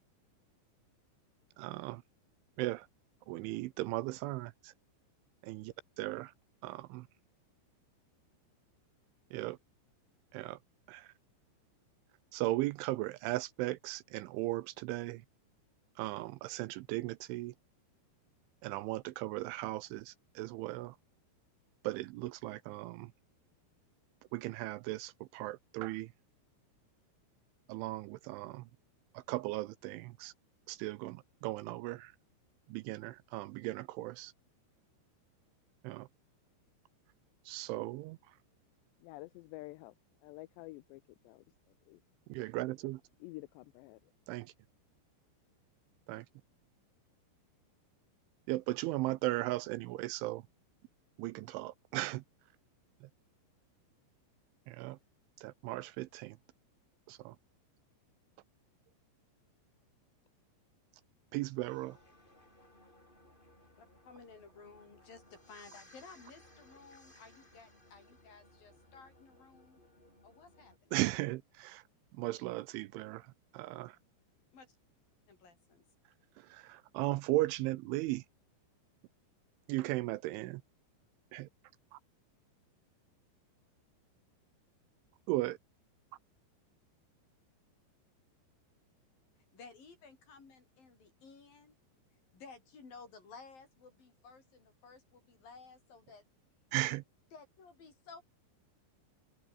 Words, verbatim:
Um, yeah, we need the mother signs. And yes, sir. Um, yep, yep. So we covered aspects and orbs today, um, essential dignity, and I want to cover the houses as well. But it looks like um we can have this for part three, along with um a couple other things still going going over beginner um beginner course. Yeah. So Yeah, this is very helpful. I like how you break it down slowly. Yeah, gratitude. Easy to comprehend. Thank you. Thank you. Yeah, but you in my third house anyway, so we can talk. Yeah, that March fifteenth. So peace, Vera. Coming in the room just to find out. Did I miss the room? Are you guys, are you guys just starting the room? Or what's happening? Much love to you, Vera. Uh, Much and blessings. Unfortunately, you came at the end. What? That even coming in the end, that you know the last will be first and the first will be last, so that that will be so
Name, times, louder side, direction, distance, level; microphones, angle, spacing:
voice 1, 1.6-2.0 2.6-2.9 3.3-4.7 5.4-6.3 6.6-7.1 9.3-9.6 10.3-10.6 10.9-11.1 12.3-15.2 16.0-17.5 18.6-21.0 21.8-23.1 24.3-26.1 27.7-28.7 29.1-30.3 30.7-32.1 32.7-34.3 35.8-36.1 37.5-38.3 42.3-43.0 44.3-44.5 46.1-46.3 48.5-50.4 51.2-52.2 53.0-53.1 54.7-55.0 55.4-56.4 57.1-57.4 61.3-62.0 70.9-71.8 72.1-74.0 76.4-78.2 79.7-80.6 81.3-81.5 81.9-82.0 85.3-85.6 96.7-97.0, right 19 dB, 80° right, 3.0 m, -37 dB
voice 2, 39.0-39.9 40.2-41.4 41.9-42.0 43.2-44.0, left 20 dB, 85° left, 2.5 m, -49 dB
sound 1, 61.6-70.8, left 1 dB, 10° left, 6.8 m, -61 dB
voice 3, 64.1-69.8 70.2-70.9 74.5-74.8 75.3-75.8 89.5-91.8 92.3-96.2 97.3-98.2, left 4 dB, 45° left, 7.6 m, -55 dB
omnidirectional pair, 5.8 m